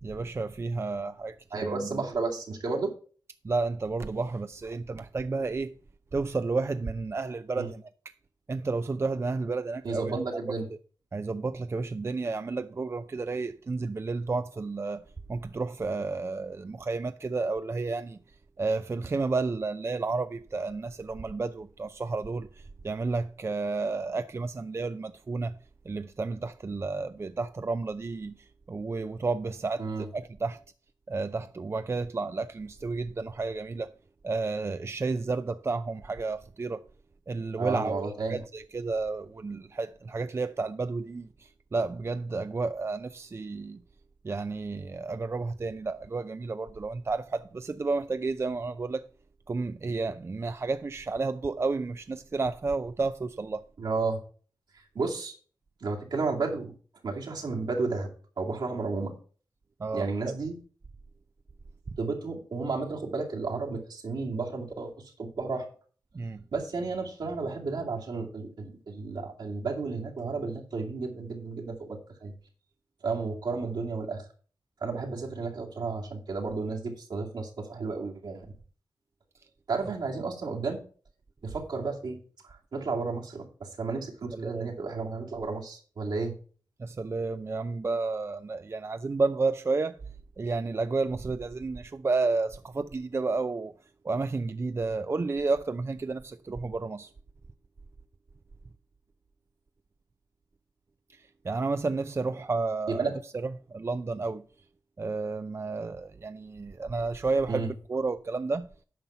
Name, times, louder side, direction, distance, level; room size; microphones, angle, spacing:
voice 1, 0.0-2.0 3.4-5.7 6.1-7.9 8.5-10.5 11.1-18.2 18.6-25.6 25.9-29.8 30.1-30.6 31.1-33.9 34.2-36.8 37.3-43.8 44.2-49.0 49.5-53.6 59.8-60.4 66.1-66.5 79.8-79.9 84.3-84.7 86.8-90.0 90.4-93.7 94.0-97.1 101.1-103.1 103.3-104.5 105.0-108.7, right 3 dB, 35° right, 0.5 m, -31 dB
voice 2, 1.5-2.9 7.5-7.7 9.8-10.7 29.8-30.1 37.6-38.4 53.8-54.2 54.9-55.3 55.8-56.7 57.0-58.1 58.4-59.2 59.9-60.6 62.0-65.7 66.5-72.3 73.0-74.2 74.8-78.5 79.7-80.8 81.4-82.2 82.5-86.3 102.9-103.1 107.5-107.7, right 4 dB, 75° right, 2.5 m, -32 dB
9.4 x 5.7 x 5.6 m
cardioid pair, 65°, 8 cm